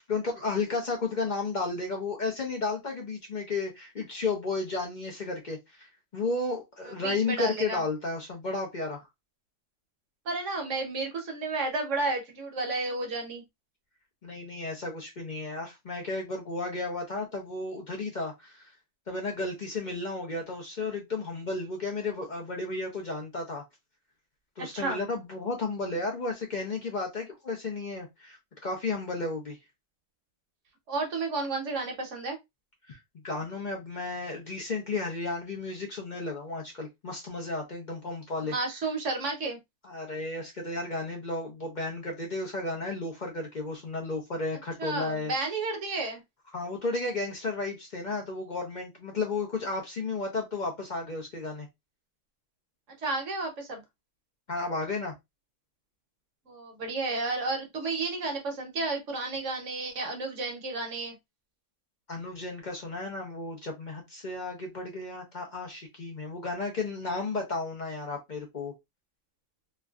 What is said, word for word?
तो मतलब हल्का सा खुद का नाम डाल देगा, वो ऐसे नहीं डालता कि बीच में कि इट्स योर बॉय जानी ऐसे करके, वो बीच राइम में करके डालेगा। डालता है उसमें, बड़ा प्यारा। पर है ना, मैं मेरे को सुनने में आया था बड़ा एटीट्यूड वाला है वो जानी। नहीं नहीं, ऐसा कुछ भी नहीं है यार। मैं क्या एक बार गोवा गया हुआ था, तब वो उधर ही था। तब है ना गलती से मिलना हो गया था उससे, और एकदम हम्बल, वो क्या मेरे ब- बड़े भैया को जानता था, तो उससे अच्छा। मिला था। बहुत हम्बल है यार वो, ऐसे कहने की बात है कि वो ऐसे नहीं है, बट काफी हम्बल है वो भी। और तुम्हें कौन कौन से गाने पसंद है? गानों में अब मैं रिसेंटली हरियाणवी म्यूजिक सुनने लगा हूँ आजकल, मस्त मजे आते हैं एकदम पंप वाले। मासूम शर्मा के? अरे उसके तो यार गाने ब्लॉक वो बैन कर देते, उसका गाना है लोफर करके, वो सुनना, लोफर है, अच्छा, खटोला है। बैन ही कर दिए? हाँ वो थोड़े क्या गैंगस्टर वाइब्स थे ना, तो वो गवर्नमेंट मतलब वो कुछ आपसी में हुआ था, अब तो वापस आ गए उसके गाने। अच्छा, आ गए वापस अब? हाँ अब आ गए ना। ओ, बढ़िया है यार। और तुम्हें ये नहीं गाने पसंद क्या, पुराने गाने या अनुव जैन के गाने? अनुव जैन का सुना है ना, वो जब मैं हद से आगे बढ़ गया था आशिकी में, वो गाना के नाम बताओ ना यार आप मेरे को।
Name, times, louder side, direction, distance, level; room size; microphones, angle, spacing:
voice 1, 0.1-9.0 14.2-18.7 19.1-23.6 24.6-29.6 32.9-38.5 39.8-45.3 46.5-51.7 54.5-55.1 62.1-68.7, left 3 dB, 45° left, 0.6 m, -33 dB
voice 2, 7.0-7.8 10.2-13.4 24.7-25.0 30.9-32.4 38.4-39.6 44.8-46.2 53.0-53.8 56.5-61.2, right 3 dB, 60° right, 1.2 m, -32 dB
3.2 x 2.5 x 2.3 m
omnidirectional pair, 1.5 m